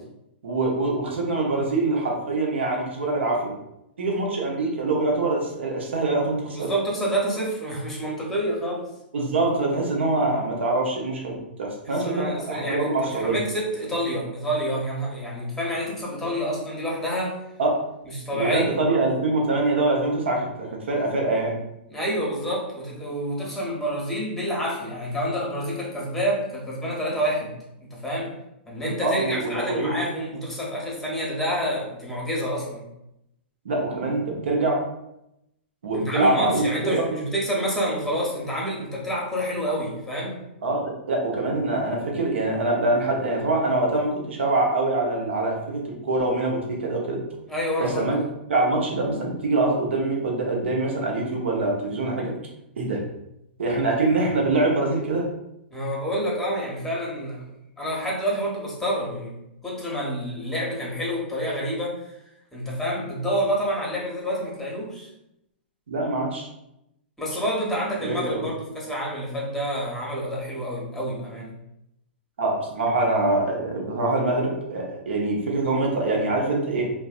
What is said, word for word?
و و وكسبنا من البرازيل حرفيًا يعني كسبونا بالعافية. تيجي في ماتش أمريكا اللي هو بيعتبر الس السهل أوي تخسر بالضبط، تخسر تلاتة صفر مش منطقية خالص. بالضبط، فتحس إن هو ما تعرفش إيه المشكلة اللي بتحصل. نفس الكلام بيحصل يعني برضه مع أنت حرفيًا السعودية. كسبت إيطاليا، إيطاليا يا نها يعني أنت فاهم يعني إيه تكسب إيطاليا أصلًا دي لوحدها آه، مش بجد طبيعية. إيطاليا ألفين وتمانية ده وألفين وتسعة كانت كانت فرقة، فرقة يعني. أيوه بالضبط، وت وتخسر من البرازيل بالعافية، يعني كمان ده البرازيل كانت كسباك كانت كسبانة تلاتة واحد أنت فاهم؟ إن أنت آه، ترجع تتعادل وغير معاهم وتخسر في آخر ثانية ده ده دي معجزة أصلًا. لأ، وكمان أنت بترجع أنت عامل وبتلعب ماتش، عليك يعني أنت مش كورة. مش بتكسب مثلًا وخلاص، أنت عامل أنت بتلعب كورة حلوة أوي فاهم؟ آه، لأ وكمان أنا أنا فاكر يعني أنا أنا لحد يعني طبعًا أنا وقتها ما كنتش أوعى أوي على ال على فكرة الكورة ومين أبو تريكة ده وكده، أيوه وأنا بس لمّا أجي برضه. أتفرج على الماتش ده مثلًا تيجي لقطات قدامي قد قدامي مثلًا على اليوتيوب والّا على التلفزيون والّا حاجة، إيه ده! إحنا أكن إحنا بنلاعب البرازيل كده! ما باقول لك آه، يعني فعلًا أنا لحد دلوقتي برضه باستغرب من كتر ما اللعب كان حلو بطريقة غريبة، أنت فاهم؟ بتدوّر بقى طبعًا على اللعب ده دلوقتي ما تلاقيهوش. لأ ما عادش. بس برضه أنت عندك بجد المغرب والله. برضه في كأس العالم اللي فات ده عملوا أداء حلو أوي، أوي بأمانة. آه، بصراحة أنا بصراحة المغرب آآ يعني فكرة إن هم يط يعني عارف أنت إيه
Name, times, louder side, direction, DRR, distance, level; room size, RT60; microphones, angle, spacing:
voice 1, 0.4-3.6 4.0-6.7 9.1-13.4 17.6-17.8 18.3-21.6 29.0-30.0 33.6-34.8 35.8-37.1 40.6-47.2 47.8-48.2 48.5-52.4 52.8-53.0 53.6-55.3 65.9-66.5 68.0-68.5 72.4-76.9, right 2 dB, 80° right, 0 dB, 0.7 m, -24 dB
voice 2, 6.5-8.9 11.8-17.4 18.1-18.8 21.9-27.5 27.8-28.3 28.7-32.9 35.9-40.4 47.5-48.2 55.7-57.4 57.8-59.4 59.6-62.1 62.5-65.1 67.2-71.5, equal, 5° left, -4 dB, 0.8 m, -28 dB
2.6 x 2.1 x 2.4 m, 0.83 s
hypercardioid pair, 125°, 6 cm